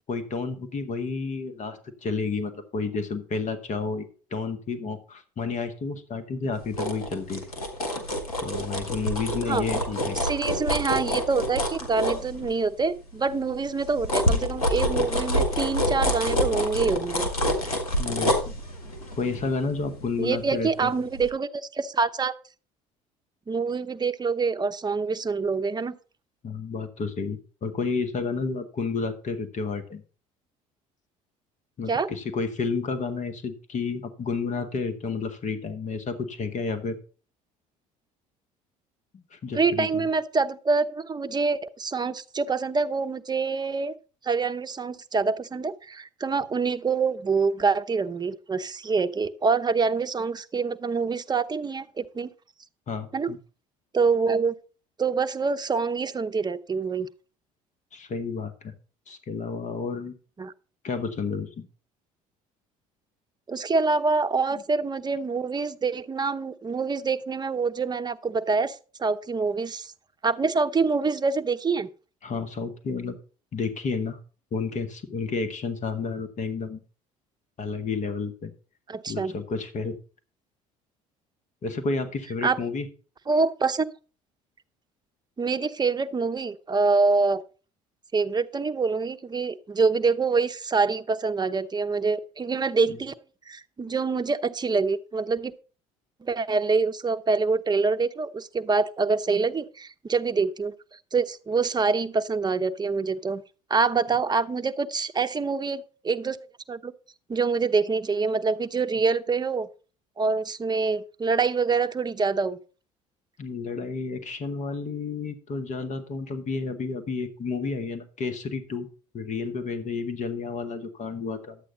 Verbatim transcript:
कोई टोन होगी वही लास्ट तक चलेगी, मतलब कोई जैसे पहला चाहो एक टोन थी वो मनी हाइस्ट थी, वो स्टार्टिंग से आखिर तक वही चलती है। तो ऐसे मूवीज में हाँ, ये ठीक है। सीरीज में हाँ ये तो होता है कि गाने तो नहीं होते, बट मूवीज में तो होते हैं, कम से कम एक मूवी में तीन चार गाने तो होंगे ही होंगे। हम्म, कोई ऐसा गाना जो आप ये भी है गुनगुनाते कि रहते आप हो? मूवी देखोगे तो इसके साथ साथ मूवी भी देख लोगे और सॉन्ग भी सुन लोगे, है ना। हाँ, बात तो सही है। और कोई ऐसा गाना जो आप गुनगुनाते रहते हो हर टाइम, क्या? मतलब किसी कोई फिल्म का गाना ऐसे कि आप गुनगुनाते रहते हो मतलब फ्री टाइम में, ऐसा कुछ है क्या, या फिर फ्री जस्ट टाइम में रीजन? मैं ज्यादातर ना, मुझे सॉन्ग्स जो पसंद है वो मुझे हरियाणवी सॉन्ग्स ज्यादा पसंद है, तो मैं उन्हीं को वो गाती रहूंगी, बस ये है कि, और हरियाणवी सॉन्ग्स की मतलब मूवीज तो आती नहीं है इतनी, हाँ, है ना, तो वो तो बस वो सॉन्ग ही सुनती रहती हूँ वही। सही बात है। इसके अलावा और हाँ, क्या पसंद है उसे? उसके अलावा और फिर मुझे मूवीज देखना, मूवीज देखने में वो जो मैंने आपको बताया साउथ की मूवीज, आपने साउथ की मूवीज वैसे देखी हैं? हाँ, साउथ की मतलब देखी है ना। उनके उनके एक्शन शानदार होते हैं एकदम, अलग ही लेवल पे, अच्छा, मतलब सब कुछ फेल। वैसे कोई आपकी फेवरेट मूवी? आपको पसंद, मेरी फेवरेट मूवी, फेवरेट तो नहीं बोलूंगी क्योंकि जो भी देखो वही सारी पसंद आ जाती है मुझे, क्योंकि मैं देखती हूँ जो मुझे अच्छी लगी, मतलब कि पहले ही उसका पहले वो ट्रेलर देख लो, उसके बाद अगर सही लगी जब भी देखती हूँ तो इस- वो सारी पसंद आ जाती है मुझे। तो आप बताओ, आप मुझे कुछ ऐसी मूवी एक, एक दो सजेस्ट कर दो जो मुझे देखनी चाहिए, मतलब कि जो रियल पे हो और उसमें लड़ाई वगैरह थोड़ी ज्यादा हो। लड़ाई एक्शन वाली तो ज्यादा तो मतलब ये अभी अभी एक मूवी आई है ना, केसरी टू, रियल पे बेस्ड है, ये भी जलियांवाला जो कांड हुआ था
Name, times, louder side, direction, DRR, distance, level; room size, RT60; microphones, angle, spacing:
voice 1, 0.1-7.4 8.4-10.2 18.0-18.5 19.2-20.9 26.4-30.0 31.8-37.0 39.1-40.1 52.9-53.4 57.9-58.7 59.1-60.2 60.8-61.6 64.5-64.6 72.2-73.1 73.5-74.2 74.5-76.8 77.6-78.5 79.1-80.0 81.6-82.9 113.4-118.9 119.1-121.6, left 4 dB, 40° left, 11 dB, 1.6 m, -31 dB
sound 1, 6.5-12.8 13.2-20.8 21.1-21.3, equal, 85° left, 1.8 m, -27 dB
voice 2, 9.5-9.8 10.2-17.3 20.2-22.3 23.5-26.0 31.9-32.1 39.5-43.9 44.2-52.3 53.1-53.3 53.9-54.5 55.0-57.1 60.4-60.5 63.5-69.9 70.2-71.9 78.9-79.3 82.4-82.6 83.3-83.9 85.4-87.4 88.1-93.1 93.5-95.5 96.2-100.7 101.1-103.4 103.7-106.4 106.7-106.9 107.3-109.7 110.2-112.6, right 4 dB, 25° right, 10 dB, 0.9 m, -26 dB
11.5 x 8.4 x 3.9 m, 0.37 s
hypercardioid pair, 60°, 18 cm